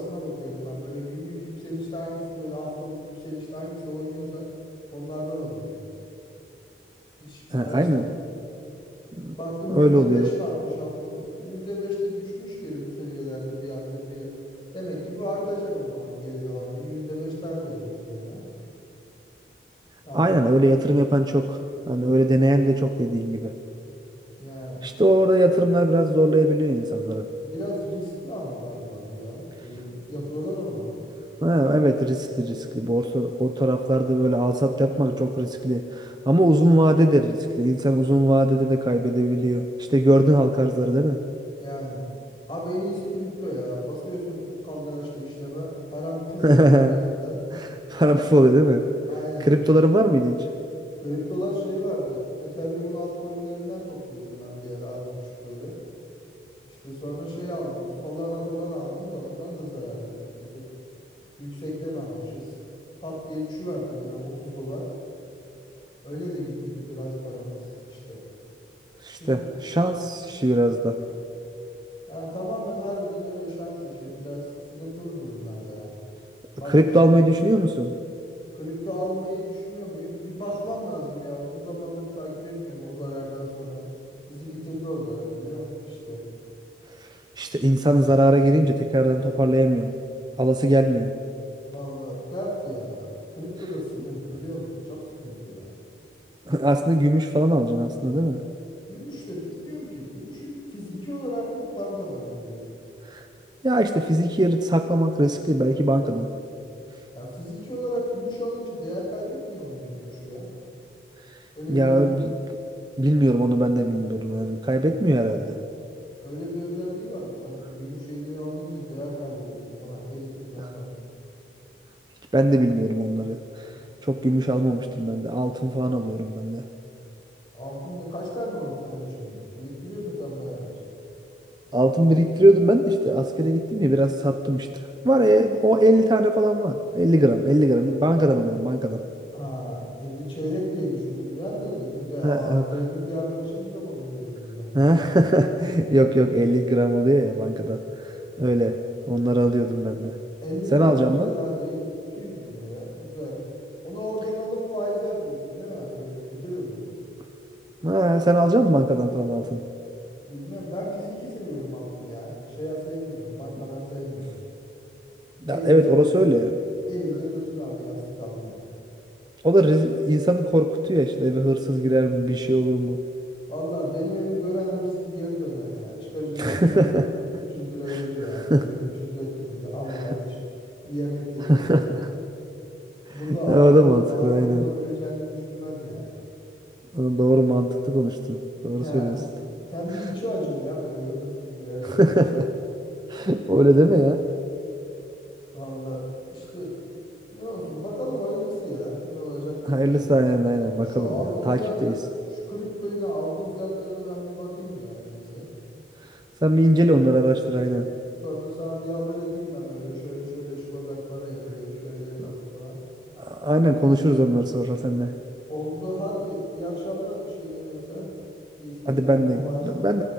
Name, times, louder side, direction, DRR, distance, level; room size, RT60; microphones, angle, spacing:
voice 1, 0.0-4.5 4.9-5.8 7.2-8.1 9.4-14.3 14.7-18.4 20.0-20.4 24.4-24.8 27.4-30.9 41.6-42.0 42.5-47.4 49.1-49.5 51.0-55.8 56.6-60.1 60.4-60.6 61.4-62.5 63.0-64.9 66.0-67.6 67.9-68.2 69.1-69.4 72.1-75.9 76.5-77.1 78.5-83.8 84.3-86.2 91.7-95.7 98.9-102.6 107.1-110.5 111.6-112.2 116.2-120.9 127.5-130.7 137.2-137.4 139.3-144.7 150.4-151.9 152.2-153.4 153.8-156.8 160.3-164.3 165.5-165.9 166.9-168.7 173.5-177.0 177.3-180.4 180.8-182.0 183.1-186.1 188.8-189.1 189.7-192.2 195.5-196.0 196.3-196.7 197.3-200.1 200.8-202.0 202.3-205.5 208.2-212.8 215.5-218.1 218.6-219.9, equal, 30° left, -3 dB, 7.8 m, -32 dB
voice 2, 7.5-8.0 9.2-9.3 9.7-10.3 20.1-21.6 21.9-23.5 24.8-27.3 31.4-41.2 46.4-46.9 47.5-48.9 49.4-50.4 69.0-71.0 76.7-77.9 87.4-89.9 90.4-91.1 96.5-98.4 103.1-103.2 103.6-106.3 111.7-112.3 113.0-115.6 122.3-123.7 124.0-126.6 131.7-134.7 135.0-139.0 142.2-142.6 144.7-148.1 148.4-148.8 149.1-150.1 150.7-151.3 157.8-159.6 165.4-166.5 169.4-173.0 176.4-177.1 177.9-178.0 178.5-178.6 181.5-182.1 183.1-183.2 183.5-184.6 186.9-188.4 188.6-189.2 191.8-192.5 193.1-194.2 199.7-201.1 201.5-201.9 206.4-207.9 212.2-212.3 213.2-215.1 218.9-220.0, right 1 dB, 25° right, 6 dB, 1.0 m, -20 dB
26.0 x 25.5 x 5.7 m, 2.8 s
head